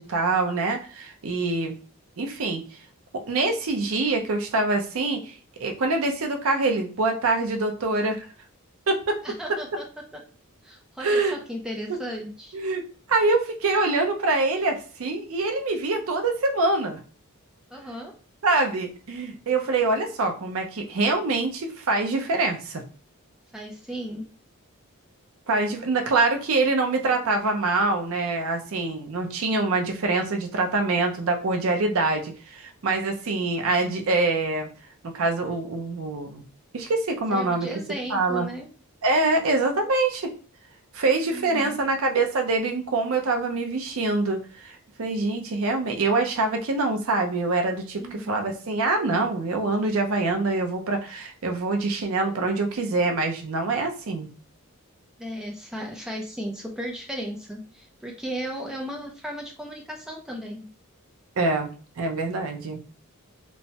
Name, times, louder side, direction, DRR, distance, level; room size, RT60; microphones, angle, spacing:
voice 1, 0.0-1.7 2.2-2.6 3.3-5.3 5.6-8.3 8.9-9.2 11.0-11.4 12.5-17.0 18.4-22.8 25.5-34.7 35.1-36.4 36.7-37.7 38.1-38.5 39.0-40.3 40.9-54.3 61.4-62.8, right 3 dB, 65° right, 4 dB, 0.5 m, -25 dB
voice 2, 9.2-10.2 10.6-12.6 17.7-18.2 23.5-24.3 37.3-38.7 41.3-41.8 48.0-48.4 55.2-60.7, equal, ahead, 0 dB, 0.4 m, -35 dB
3.0 x 2.1 x 2.7 m, 0.38 s
head